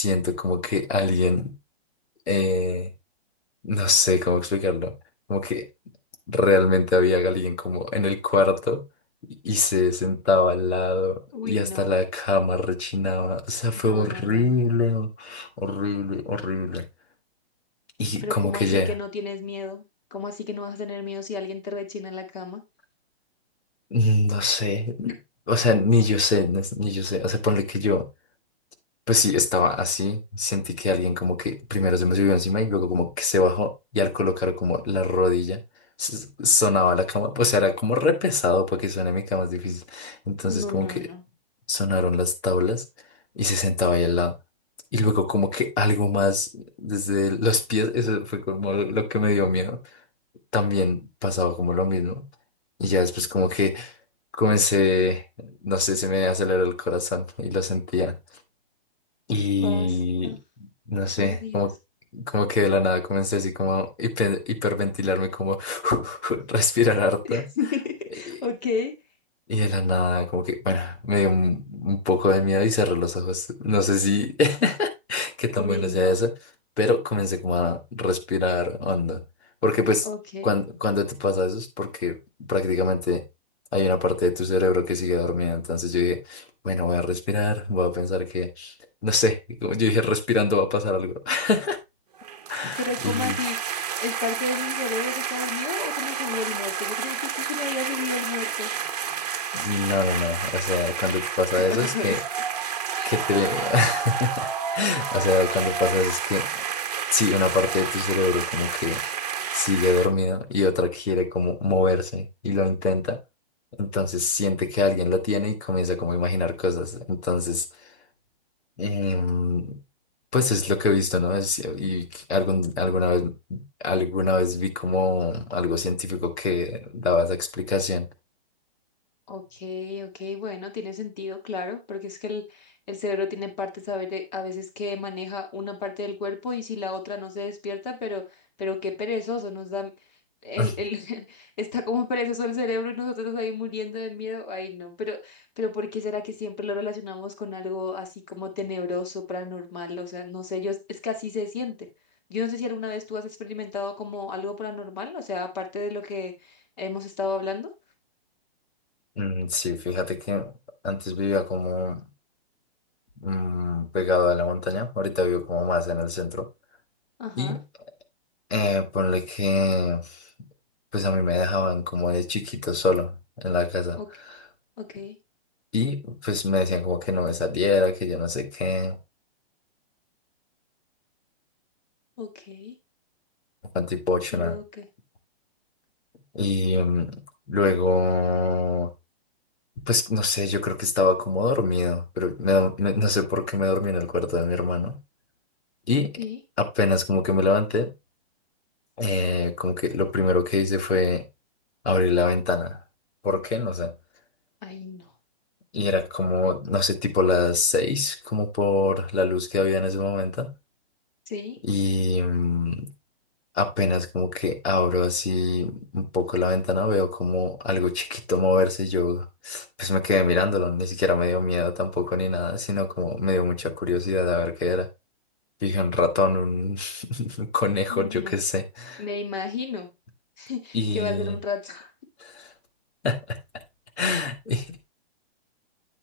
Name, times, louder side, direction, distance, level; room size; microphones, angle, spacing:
voice 1, 0.0-1.6 2.3-2.9 3.6-4.9 5.3-5.7 6.3-8.8 9.3-16.8 18.0-18.9 23.9-25.1 25.5-28.1 29.1-35.6 36.0-41.1 41.7-42.8 43.4-44.3 44.9-49.8 50.5-52.2 52.8-53.9 54.4-58.2 59.3-60.4 60.9-61.7 62.1-67.5 68.3-68.4 69.5-76.3 76.8-79.2 79.6-80.1 80.4-83.2 83.7-88.7 89.0-91.8 92.5-93.4 99.5-102.2 103.0-106.6 107.1-109.0 109.5-113.2 113.7-117.7 118.8-119.8 120.3-128.1 140.6-140.7 159.2-160.5 160.8-162.1 163.2-166.5 167.4-167.6 168.5-170.2 170.9-174.0 174.3-174.4 175.7-179.0 183.7-184.6 186.3-188.9 189.8-195.0 195.9-196.2 196.6-197.9 199.0-201.3 201.8-202.8 203.2-203.9 205.7-210.5 211.6-212.9 213.6-224.9 225.6-229.0 230.7-231.4 232.2-232.5 233.0-233.4 234.0-234.8, left 3 dB, 90° left, 1.8 m, -24 dB
voice 2, 11.3-11.9 13.7-14.6 18.2-19.9 20.1-22.6 25.0-25.1 40.5-41.2 59.6-59.9 60.2-60.4 61.2-61.6 67.3-68.9 75.6-76.2 80.0-80.6 92.8-93.6 94.0-98.7 101.1-101.2 101.6-102.2 102.9-103.1 129.3-138.2 138.6-139.9 140.4-151.9 152.3-157.7 167.2-167.6 174.0-174.1 174.8-175.2 182.2-182.8 184.3-184.9 196.2-196.4 204.6-205.1 211.3-211.6 227.9-228.4 229.0-229.9 230.4-231.9, left 4 dB, 40° left, 2.0 m, -31 dB
sound 1, 92.2-110.1, right 8 dB, 40° right, 0.9 m, -30 dB
8.8 x 8.2 x 2.2 m
hypercardioid pair, 175°, 32 cm